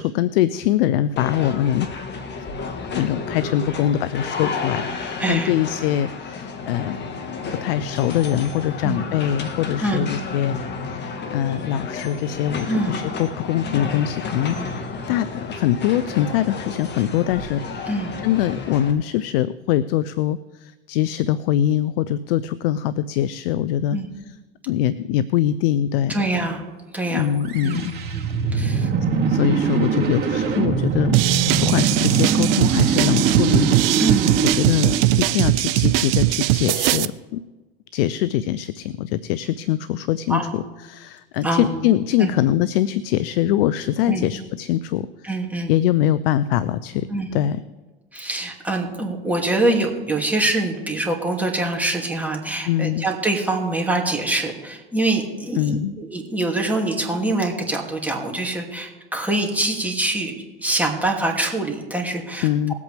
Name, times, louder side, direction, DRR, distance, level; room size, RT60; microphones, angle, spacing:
voice 1, 0.0-1.9 2.1-2.2 2.6-10.6 10.8-14.8 15.1-24.0 24.3-24.4 24.7-26.2 27.1-27.9 29.2-31.2 31.6-34.1 34.5-37.4 37.9-45.3 45.7-47.6 52.7-53.0 55.6-55.9 62.4-62.7, left 11 dB, 70° left, 16 dB, 0.5 m, -23 dB
sound 1, 1.2-18.9, left 4 dB, 35° left, 1.6 m, -31 dB
voice 2, 5.2-5.5 8.8-9.0 9.8-10.1 12.7-13.0 14.6-14.7 17.9-18.2 23.9-24.1 26.1-26.6 26.9-27.3 27.6-27.9 28.1-28.2 28.5-28.9 34.0-34.3 40.3-40.6 41.4-41.8 42.2-42.3 44.1-44.2 45.2-45.7 47.1-47.3 48.1-60.3 60.6-62.5, right 2 dB, 5° right, 0 dB, 2.6 m, -24 dB
sound 2, 27.4-35.5, right 5 dB, 35° right, 2.5 m, -22 dB
sound 3, 31.1-37.0, right 15 dB, 70° right, 0.6 m, -20 dB
20.5 x 8.3 x 3.4 m, 1.2 s
hypercardioid pair, 85°, 30 cm